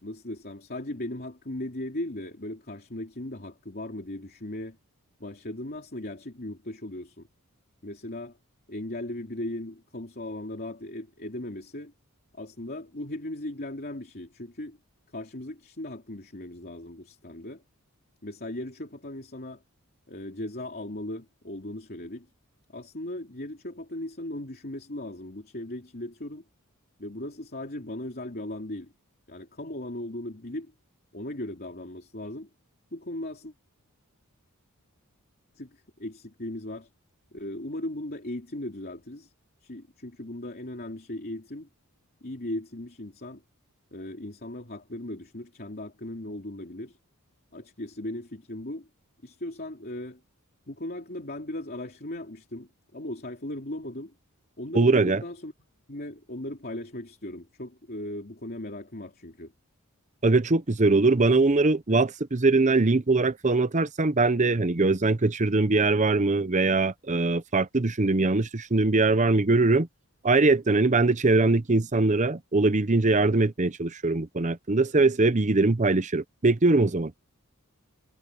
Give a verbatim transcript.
nasıl desem, sadece benim hakkım ne diye değil de böyle karşımdakinin de hakkı var mı diye düşünmeye başladığında aslında gerçek bir yurttaş oluyorsun. Mesela engelli bir bireyin kamusal alanda rahat e- edememesi aslında bu hepimizi ilgilendiren bir şey. Çünkü karşımızdaki kişinin de hakkını düşünmemiz lazım bu sistemde. Mesela yeri çöp atan insana e, ceza almalı olduğunu söyledik. Aslında yeri çöp atan insanın onu düşünmesi lazım. Bu çevreyi kirletiyorum ve burası sadece bana özel bir alan değil. Yani kamu alanı olduğunu bilip ona göre davranması lazım. Bu konuda aslında tık eksikliğimiz var. Ee, umarım bunu da eğitimle düzeltiriz. Çi- Çünkü bunda en önemli şey eğitim. İyi bir eğitilmiş insan e, insanların haklarını da düşünür. Kendi hakkının ne olduğunu da bilir. Açıkçası benim fikrim bu. İstiyorsan e, bu konu hakkında ben biraz araştırma yapmıştım. Ama o sayfaları bulamadım. Onları Olur aga. bulduktan sonra yine onları paylaşmak istiyorum. Çok e, bu konuya merakım var çünkü. Aga çok güzel olur. Bana onları WhatsApp üzerinden link olarak falan atarsan ben de hani gözden kaçırdığım bir yer var mı veya e, farklı düşündüğüm, yanlış düşündüğüm bir yer var mı görürüm. Ayrıyetten hani ben de çevremdeki insanlara olabildiğince yardım etmeye çalışıyorum bu konu hakkında. Seve seve bilgilerimi paylaşırım. Bekliyorum o zaman.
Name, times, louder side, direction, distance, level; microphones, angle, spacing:
voice 1, 0.0-4.8 5.2-7.3 7.8-8.4 8.7-11.9 12.3-14.8 15.1-17.6 18.2-19.6 20.1-22.3 22.7-26.4 27.0-28.9 29.3-30.7 31.1-32.5 32.9-33.5 35.5-36.9 37.3-39.3 39.6-41.7 42.2-43.4 43.9-47.0 47.5-48.9 49.2-50.2 50.7-54.1 54.6-55.5 55.9-59.5, left 1 dB, 45° left, 3.1 m, -37 dB
voice 2, 54.7-55.2 60.2-69.9 70.2-77.1, right 3 dB, 35° right, 0.8 m, -22 dB
head